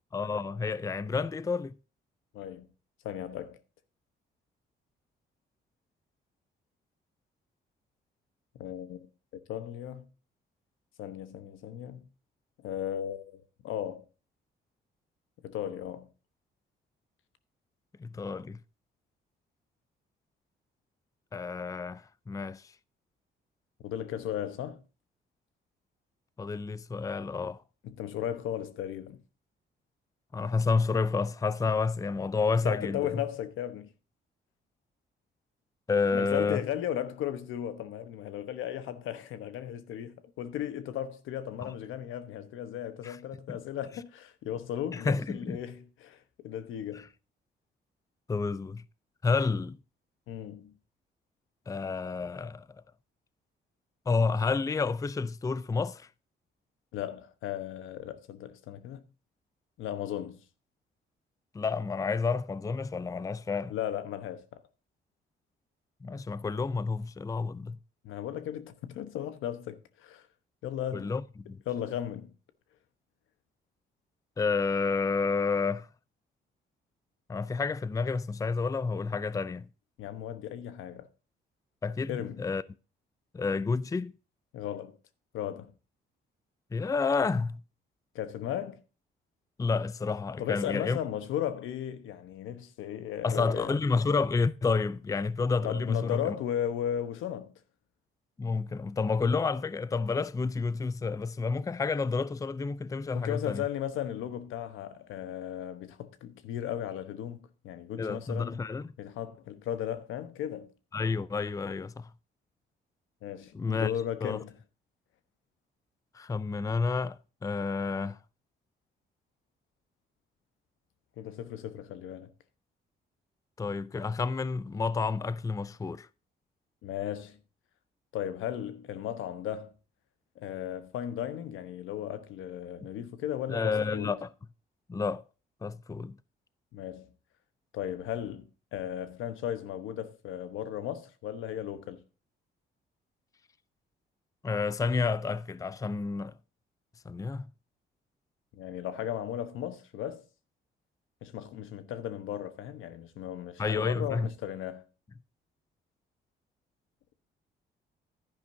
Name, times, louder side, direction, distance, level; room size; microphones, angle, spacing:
voice 1, 0.1-1.7 18.0-18.6 21.3-22.7 26.4-27.6 30.3-33.1 35.9-36.6 41.6-41.7 43.0-43.2 43.5-43.6 44.9-45.6 46.9-47.0 48.3-48.8 49.2-49.8 51.7-52.7 54.1-56.1 61.5-63.7 66.0-67.8 70.9-71.6 74.4-75.9 77.3-79.7 81.8-82.6 83.3-84.1 86.7-87.6 89.6-91.0 93.2-96.3 98.4-103.6 108.0-108.9 110.9-112.1 113.5-113.9 114.2-114.4 116.1-118.2 123.6-126.1 133.5-134.3 134.9-135.2 135.6-136.2 144.4-146.3 147.0-147.5 153.6-154.3, left 4 dB, 15° left, 0.4 m, -30 dB
voice 2, 2.3-2.7 3.0-3.6 8.5-9.1 9.5-10.1 11.0-12.1 12.6-14.0 15.4-16.1 23.8-24.8 27.8-29.2 32.6-33.9 36.1-47.1 50.3-50.7 56.9-59.0 59.8-60.4 63.7-64.6 68.0-70.3 70.6-71.1 71.7-72.3 80.0-81.1 82.1-82.5 84.5-85.0 85.3-85.7 88.1-88.8 90.4-93.8 95.6-97.5 103.1-108.6 109.0-110.7 113.2-114.5 121.2-122.3 126.8-127.4 128.1-129.7 130.4-134.2 136.7-137.0 137.7-142.0 148.5-150.2 151.2-154.8, left 10 dB, 85° left, 1.1 m, -36 dB
11.0 x 10.0 x 2.7 m
cardioid pair, 90°, 20 cm